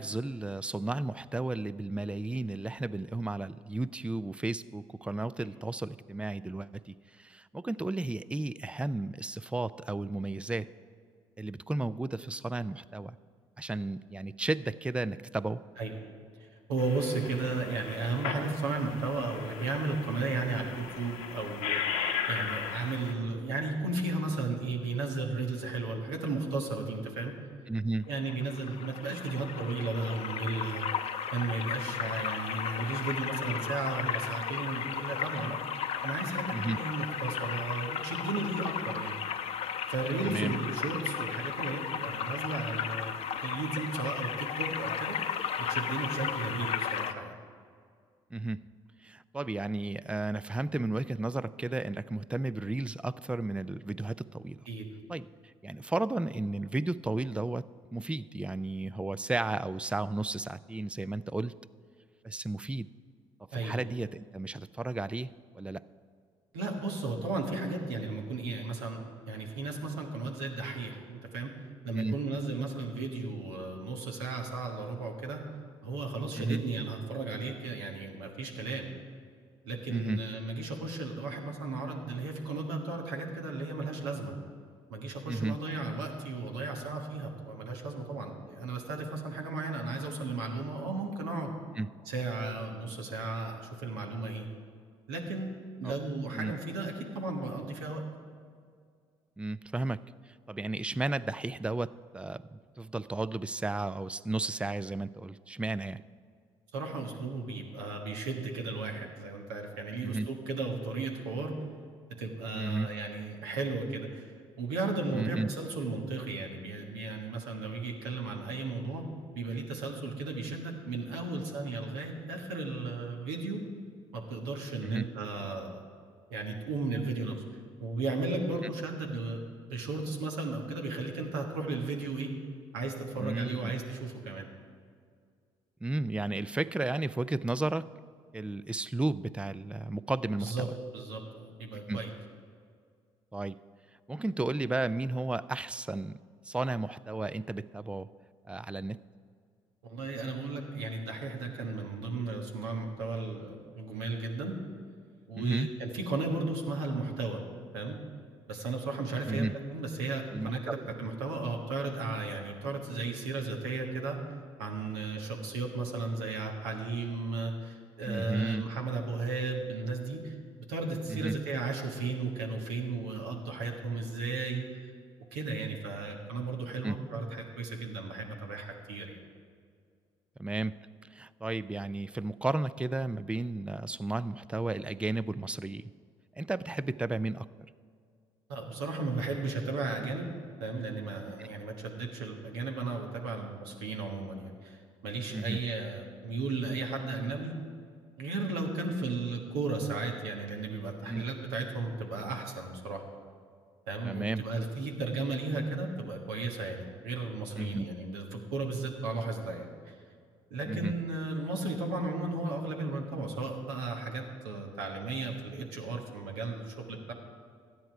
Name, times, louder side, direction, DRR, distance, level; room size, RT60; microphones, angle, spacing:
voice 1, 0.0-10.7 11.4-13.2 13.6-15.6 27.7-28.1 36.5-36.8 40.2-40.5 48.3-48.6 49.0-54.6 55.1-61.6 62.2-62.9 63.5-65.9 71.9-72.1 76.4-76.6 79.9-80.2 85.3-85.6 91.8-91.9 95.8-95.9 96.3-96.5 99.4-106.0 110.0-110.3 112.5-112.9 115.1-115.5 124.8-125.1 133.2-133.7 135.8-137.9 138.3-140.7 141.9-142.0 143.3-143.6 144.1-146.2 146.4-148.1 148.5-149.0 155.3-155.7 159.3-159.5 160.3-160.8 168.0-168.6 171.1-171.4 176.8-177.0 180.4-180.8 181.1-185.8 186.4-187.5 191.4-191.5 195.3-195.6 201.1-201.2 204.0-204.4 207.6-207.9 210.7-210.9, right 2 dB, 10° right, 16 dB, 0.4 m, -33 dB
voice 2, 16.4-27.3 28.1-35.6 36.0-39.1 39.9-45.2 45.6-47.4 54.7-54.9 63.5-63.8 66.5-69.0 69.3-71.5 71.8-75.4 75.8-78.9 79.6-84.4 84.9-91.5 92.1-94.5 95.1-95.5 95.8-98.0 106.7-111.5 112.2-119.0 119.3-123.6 124.1-125.8 126.3-127.4 127.8-129.4 129.7-132.3 132.7-134.5 140.4-140.7 140.9-142.1 149.8-154.5 155.3-157.4 157.7-158.0 158.5-159.4 159.7-164.2 164.6-170.3 170.7-174.9 175.3-179.2 188.5-190.3 190.6-197.5 198.2-203.0 203.9-210.0 210.5-217.1, right 3 dB, 90° right, 1 dB, 1.4 m, -35 dB
sound 1, 16.8-23.1, left 7 dB, 90° left, 1.2 m, -36 dB
sound 2, 28.2-47.1, left 8 dB, 55° left, 0.8 m, -35 dB
13.0 x 10.5 x 4.6 m, 2.1 s
hypercardioid pair, 60°, 12 cm